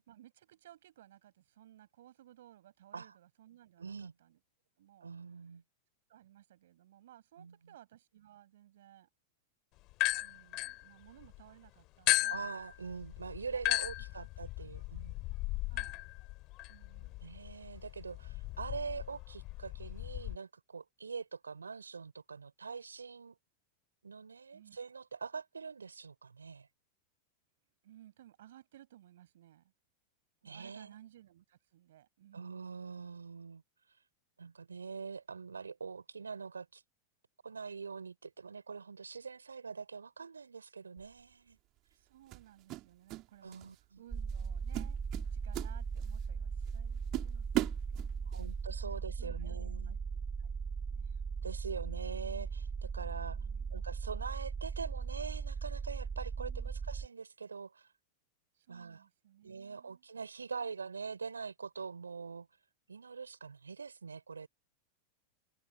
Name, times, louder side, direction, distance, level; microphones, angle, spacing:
voice 1, 0.1-4.4 4.8-5.1 6.1-9.1 10.2-12.5 13.4-13.8 14.1-14.3 14.6-14.8 15.7-16.0 16.7-17.2 24.5-24.9 27.8-29.7 30.4-32.6 41.9-43.7 44.0-48.5 49.2-49.6 49.9-50.5 50.9-51.2 53.3-53.7 56.4-56.7 58.5-60.0, right 12 dB, 60° right, 7.5 m, -59 dB
voice 2, 3.8-4.1 5.0-5.6 7.4-7.7 12.3-15.1 17.2-23.3 24.0-26.7 30.4-31.0 32.3-33.6 34.4-36.8 37.4-41.6 43.4-44.0 48.3-50.0 51.4-53.4 53.7-57.9 58.7-59.0 59.4-62.5 62.9-64.5, right 5 dB, 75° right, 4.4 m, -44 dB
sound 1, 9.9-11.4 12.1-20.4, left 21 dB, 40° left, 2.5 m, -36 dB
sound 2, 41.0-41.2 42.3-43.3 43.5-43.8 44.3-44.5 44.7-46.2 46.7-46.8 47.1-48.4, right 18 dB, 40° right, 3.1 m, -37 dB
sound 3, 44.1-57.1, right 5 dB, 15° right, 4.4 m, -38 dB
figure-of-eight pair, 90°, 0 cm